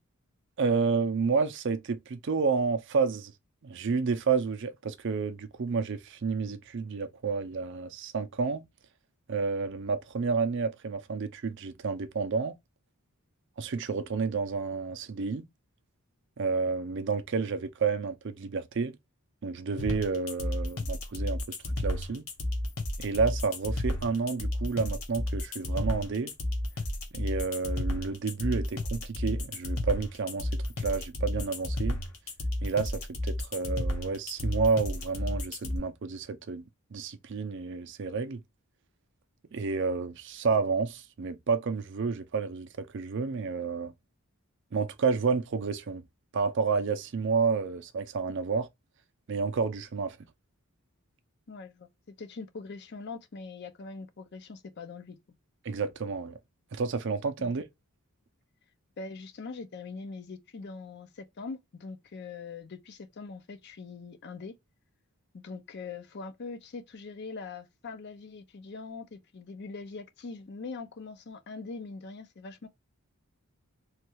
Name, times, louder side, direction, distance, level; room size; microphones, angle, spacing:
voice 1, 0.6-3.3 3.6-8.6 9.3-12.6 13.6-15.4 16.4-19.0 19.4-22.2 23.0-26.3 27.1-32.0 32.6-36.6 36.9-38.4 39.5-43.9 44.7-46.0 46.3-48.7 49.3-50.2 55.6-56.4 56.7-57.6, right 5 dB, 55° right, 0.4 m, -30 dB
sound 1, 19.8-35.8, left 1 dB, 65° left, 0.9 m, -32 dB
voice 2, 51.5-55.2 57.4-57.6 59.0-64.6 65.3-72.7, left 4 dB, 50° left, 0.4 m, -42 dB
3.2 x 2.3 x 3.0 m
head